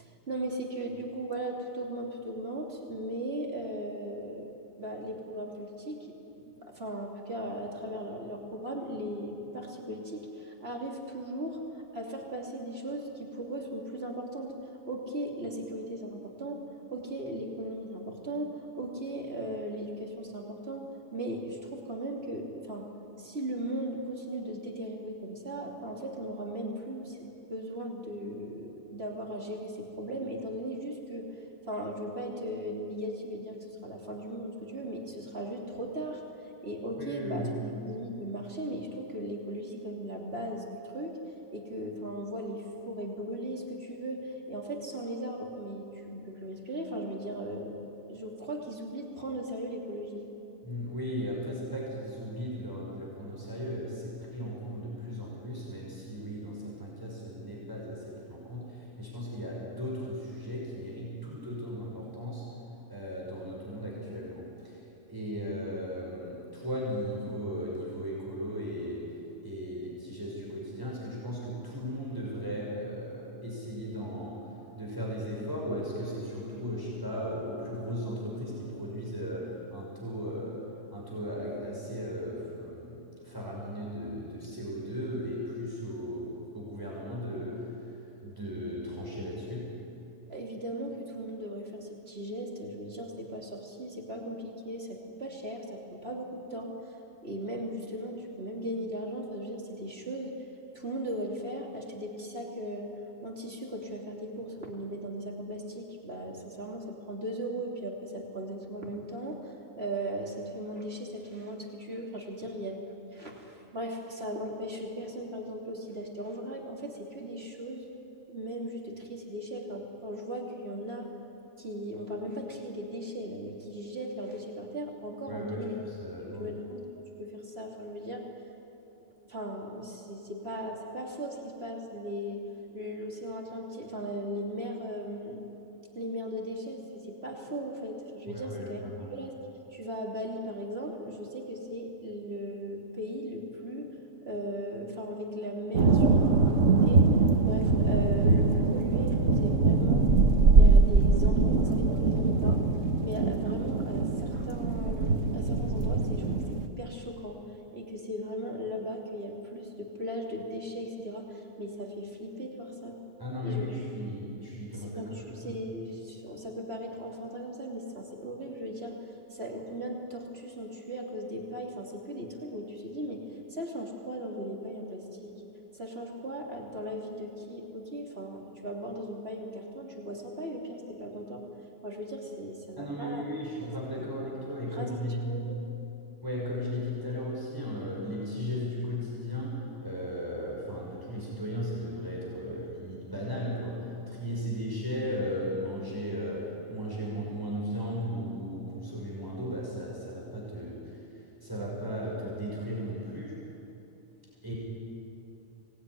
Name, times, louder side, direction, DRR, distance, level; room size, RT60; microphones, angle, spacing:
voice 1, 0.0-4.5 4.8-6.1 6.4-11.6 11.9-14.5 14.9-16.6 16.9-20.8 21.1-22.8 23.2-31.4 31.6-36.2 36.6-40.7 40.9-41.2 41.5-47.7 48.1-50.2 90.3-97.0 97.2-100.3 100.7-102.9 103.2-112.8 113.1-117.9 118.3-121.1 121.6-125.8 126.2-128.2 129.3-132.4 132.7-135.4 135.9-139.3 139.7-143.9 144.2-147.1 147.4-150.2 150.4-152.6 153.0-157.4 157.7-163.0 163.4-163.7 164.7-168.9 169.3-175.4 175.7-181.4 181.8-183.2 183.6-184.1 184.7-185.6, equal, 45° right, 0 dB, 3.2 m, -38 dB
voice 2, 37.0-37.5 50.6-62.4 62.9-64.7 65.1-69.0 69.4-74.4 74.8-80.6 80.9-87.6 88.2-89.7 125.3-125.6 126.0-126.5 138.3-139.1 163.2-165.1 165.4-165.5 182.8-185.5 186.2-200.8 201.4-203.3 204.4-204.5, equal, 15° right, -4 dB, 5.7 m, -36 dB
sound 1, 145.7-156.7, right 3 dB, 65° right, 1.7 m, -23 dB
24.0 x 19.5 x 9.9 m, 2.8 s
omnidirectional pair, 1.4 m